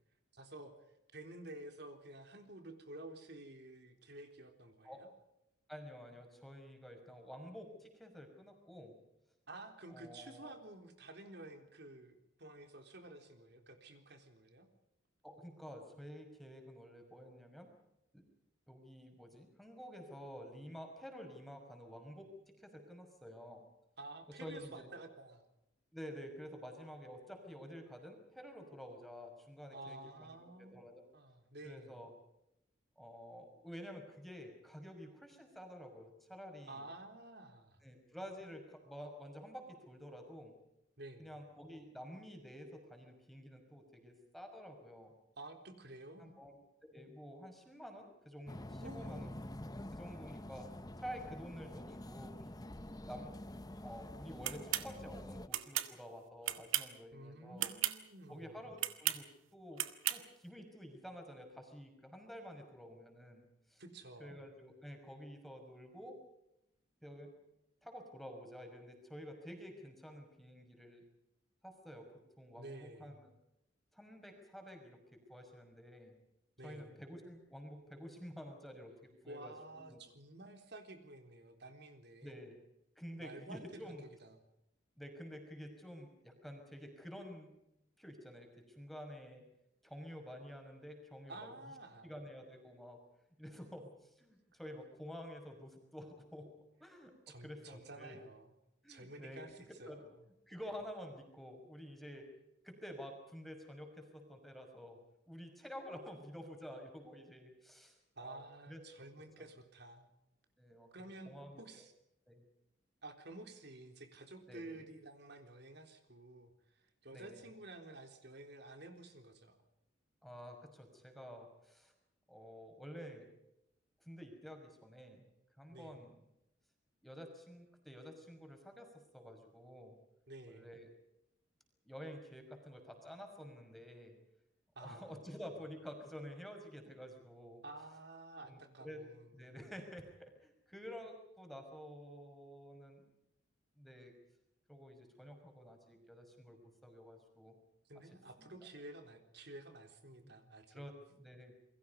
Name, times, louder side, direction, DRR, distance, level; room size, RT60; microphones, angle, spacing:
voice 1, 0.3-0.8 1.1-5.1 9.5-14.7 24.0-25.4 29.7-30.7 31.1-32.1 36.7-37.8 41.0-41.3 45.4-46.4 48.8-49.3 57.1-58.6 63.8-64.5 72.6-73.2 76.6-77.0 79.3-82.4 83.2-84.4 91.3-92.1 97.3-98.5 98.9-100.0 108.2-110.1 110.9-111.9 113.0-116.5 117.0-119.6 125.7-126.0 130.3-130.7 134.8-135.2 137.6-139.6 147.9-150.8, right 2 dB, 55° right, 6 dB, 3.8 m, -52 dB
voice 2, 5.7-9.0 9.9-10.6 15.2-17.7 18.1-18.2 18.7-23.6 24.4-24.9 25.9-31.0 31.6-32.1 33.0-36.9 37.8-40.6 41.2-45.1 46.2-49.3 49.9-52.6 53.0-53.4 53.8-57.7 58.3-63.8 64.2-66.2 67.0-67.4 67.8-71.0 71.6-73.3 73.9-76.1 76.6-80.0 82.2-82.6 83.0-84.0 85.0-87.7 88.0-89.4 89.8-91.7 92.0-93.0 93.4-97.1 97.4-98.2 98.8-100.0 100.5-102.3 102.6-105.0 105.3-108.4 108.7-108.8 109.4-109.5 110.6-110.9 111.2-111.6 112.3-112.4 114.5-114.8 117.1-117.5 120.2-121.9 122.3-123.3 124.0-125.3 125.6-126.2 127.0-130.0 130.5-130.9 131.8-134.1 134.8-137.6 138.4-143.0 143.8-144.1 144.7-147.6 147.9-148.0 148.4-148.6 150.2-150.3 150.7-151.6, equal, ahead, 3 dB, 5.8 m, -50 dB
sound 1, 48.5-55.5, left 1 dB, 20° left, 0.9 m, -47 dB
sound 2, 54.4-54.9 55.5-55.9 56.4-57.0 57.6-58.0 58.8-59.2 59.8-60.2, right 13 dB, 85° right, 1.9 m, -35 dB
29.0 x 23.0 x 5.4 m, 0.84 s
head